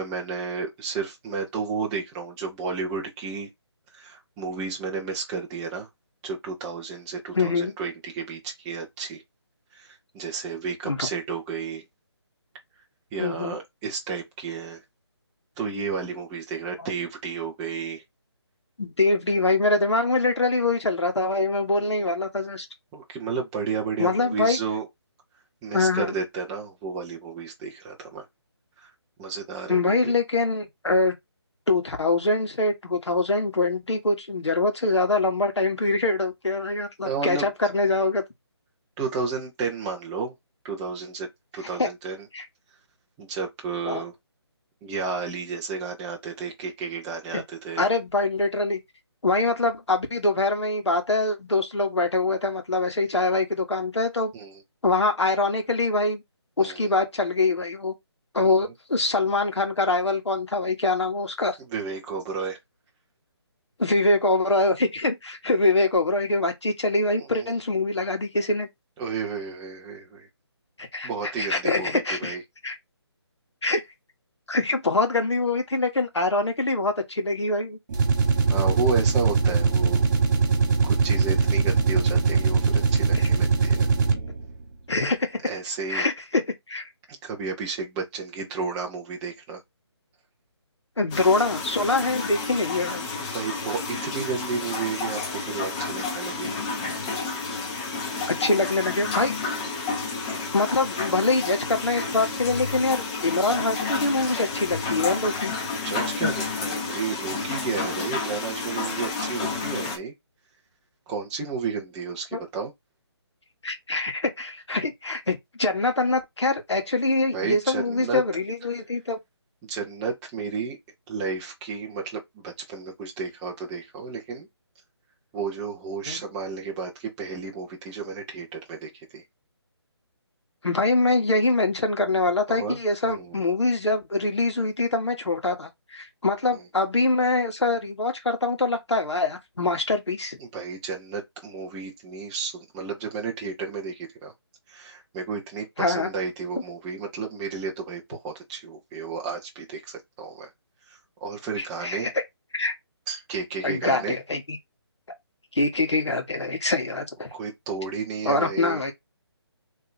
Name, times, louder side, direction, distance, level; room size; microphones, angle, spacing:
voice 1, 0.0-3.5 3.9-5.9 6.2-9.2 9.7-11.8 13.1-14.8 15.6-18.0 21.8-22.1 22.9-24.9 25.6-28.3 28.8-28.9 29.2-30.1 37.0-37.5 39.0-40.3 40.6-41.3 41.5-42.3 43.2-44.1 44.8-47.9 54.3-54.6 56.6-56.8 58.4-58.5 61.6-62.6 67.2-67.5 69.0-70.3 71.0-72.4 78.5-80.0 80.8-83.9 85.4-86.1 87.2-89.6 93.2-96.7 105.8-110.1 111.1-112.7 117.3-118.2 119.6-120.8 121.1-124.5 125.3-129.2 132.5-132.8 133.1-133.4 136.5-136.6 140.4-144.3 144.7-150.5 150.9-152.1 153.1-154.2 157.3-158.8, right 5 dB, 5° right, 0.3 m, -32 dB
voice 2, 7.3-7.7 10.8-11.1 13.2-13.6 18.8-22.7 24.0-24.6 25.7-26.1 29.7-31.1 31.7-38.2 41.8-41.9 42.3-42.4 43.9-44.0 47.3-47.4 47.8-48.8 49.2-54.3 54.8-56.2 56.6-57.9 58.3-61.6 63.8-68.7 70.8-71.1 71.4-72.3 72.6-72.7 73.6-73.8 74.5-77.8 83.1-83.2 84.9-85.4 85.9-86.4 86.7-86.9 91.0-93.1 98.3-99.3 100.5-105.5 112.3-112.4 113.6-119.2 126.1-126.2 130.6-140.4 145.8-146.1 151.6-152.1 152.5-152.7 153.6-154.6 155.5-157.3 158.2-158.9, left 2 dB, 90° left, 1.6 m, -24 dB
sound 1, 77.9-84.4, right 5 dB, 40° right, 1.5 m, -21 dB
sound 2, 91.1-110.0, left 4 dB, 15° left, 0.7 m, -30 dB
4.3 x 3.2 x 3.1 m
figure-of-eight pair, 160°, 14 cm